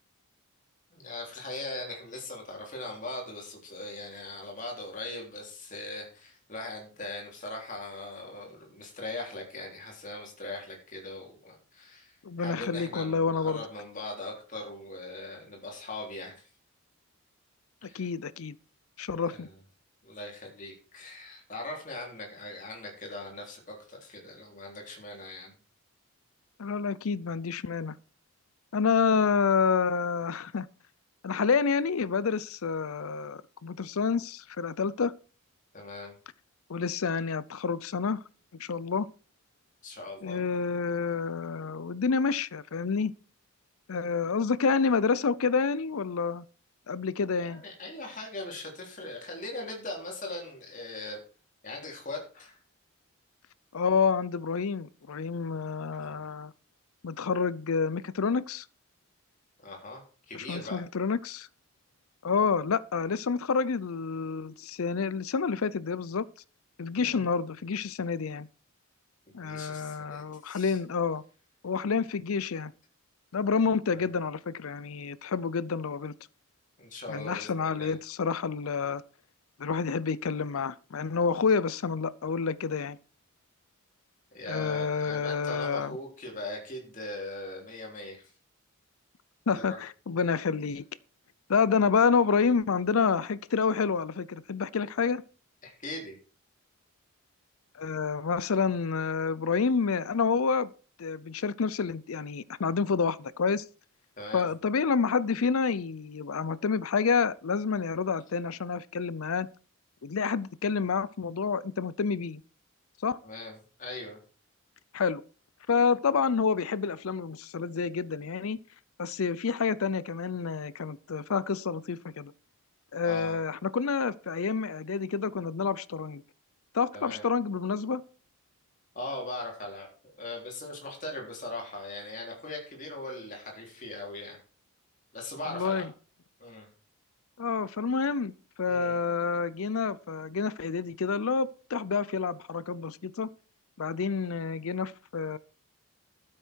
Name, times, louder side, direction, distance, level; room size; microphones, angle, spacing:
voice 1, 0.9-16.4 17.8-18.1 19.2-19.5 20.0-25.6 35.7-36.1 39.8-40.4 47.3-51.2 51.6-52.6 55.8-56.2 59.6-60.0 60.3-60.8 66.9-67.3 69.3-70.8 73.9-74.1 76.8-78.0 84.3-88.3 89.5-89.8 95.6-96.1 104.2-104.5 113.2-114.2 123.0-123.4 126.9-127.2 129.0-129.9 130.2-134.4 135.1-135.8 136.4-136.7 138.7-139.0, left 2 dB, 35° left, 3.5 m, -40 dB
voice 2, 12.2-13.6 17.9-18.6 19.0-19.5 26.6-27.9 28.7-30.7 31.2-35.1 36.7-38.2 38.6-39.1 40.2-43.1 43.9-46.4 46.9-47.6 53.7-56.5 57.0-58.6 60.3-61.5 62.2-66.3 66.8-68.5 69.3-71.2 71.6-72.7 73.3-76.1 77.1-79.0 79.6-83.0 84.5-86.0 89.5-90.8 91.5-95.2 97.8-100.7 101.0-103.6 104.3-109.5 110.0-112.4 113.0-113.2 114.9-115.2 115.7-118.6 119.0-122.3 122.9-126.2 126.7-128.0 135.5-135.9 137.4-138.3 138.6-143.3 143.8-145.4, left 5 dB, 75° left, 0.5 m, -28 dB
13.0 x 7.8 x 4.6 m
head